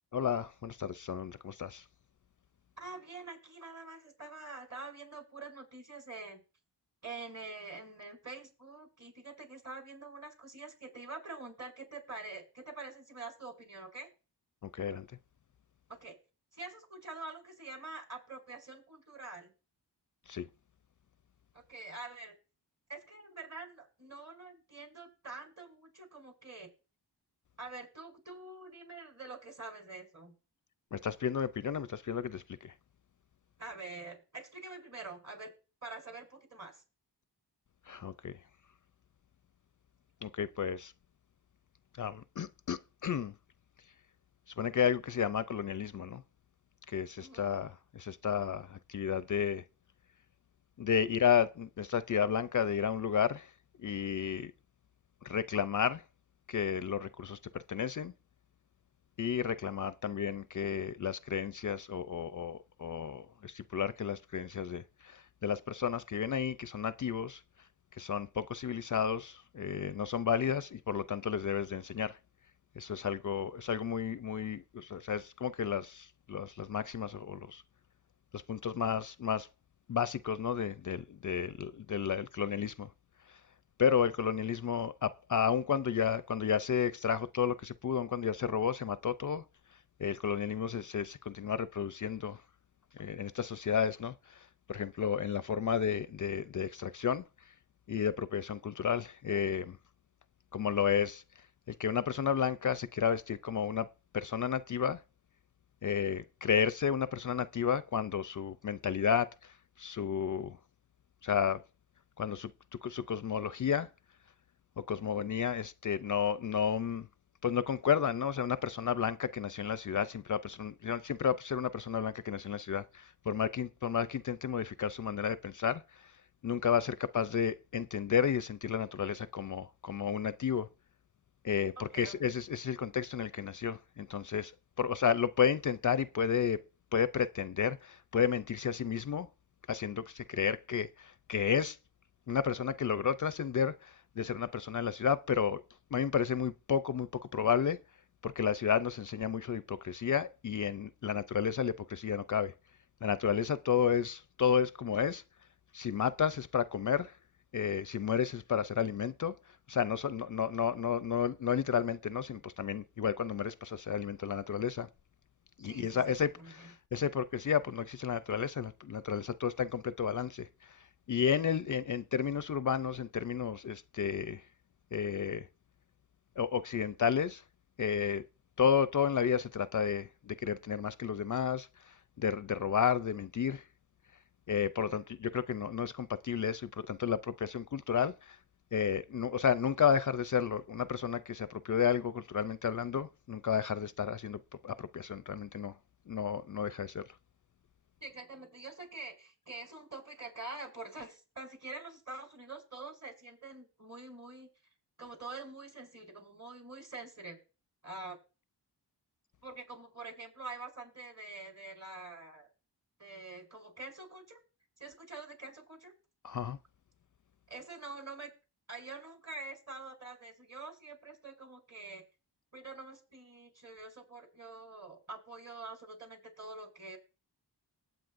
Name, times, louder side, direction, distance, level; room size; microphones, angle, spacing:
voice 1, 0.1-1.8 14.7-15.1 20.3-20.5 30.9-32.7 37.9-38.3 40.2-40.9 42.0-43.3 44.6-46.2 46.9-49.6 50.8-53.5 53.8-54.5 55.2-56.0 56.5-58.1 59.2-67.4 68.0-72.2 72.8-77.6 78.3-79.5 79.9-82.9 83.8-89.4 90.0-92.4 93.0-97.2 97.9-99.8 100.5-101.2 101.7-103.9 104.1-105.0 105.8-110.6 111.2-111.6 112.2-112.5 112.8-113.9 114.9-117.1 117.4-126.0 126.4-130.7 131.4-134.5 134.8-136.6 136.9-139.3 139.7-141.8 142.3-145.6 145.9-147.1 147.3-147.8 148.2-152.5 153.0-155.2 155.7-157.1 157.5-159.4 159.7-164.9 165.6-170.8 171.1-174.4 174.9-175.5 176.4-177.4 177.8-178.2 178.6-183.6 184.5-188.4 188.7-195.7 196.1-197.0 216.2-216.6, left 8 dB, 50° left, 0.5 m, -32 dB
voice 2, 2.8-6.4 7.0-14.1 15.9-16.2 16.5-19.5 21.5-22.3 22.9-26.7 27.6-30.4 33.6-35.5 35.8-36.8 47.2-47.4 131.8-132.2 165.6-166.7 198.0-204.5 205.0-207.4 207.8-208.2 209.4-212.5 213.0-214.4 214.8-215.9 217.5-218.3 218.7-222.0 222.5-227.0, right 3 dB, 40° right, 5.7 m, -46 dB
19.5 x 9.1 x 2.5 m
cardioid pair, 65°, 41 cm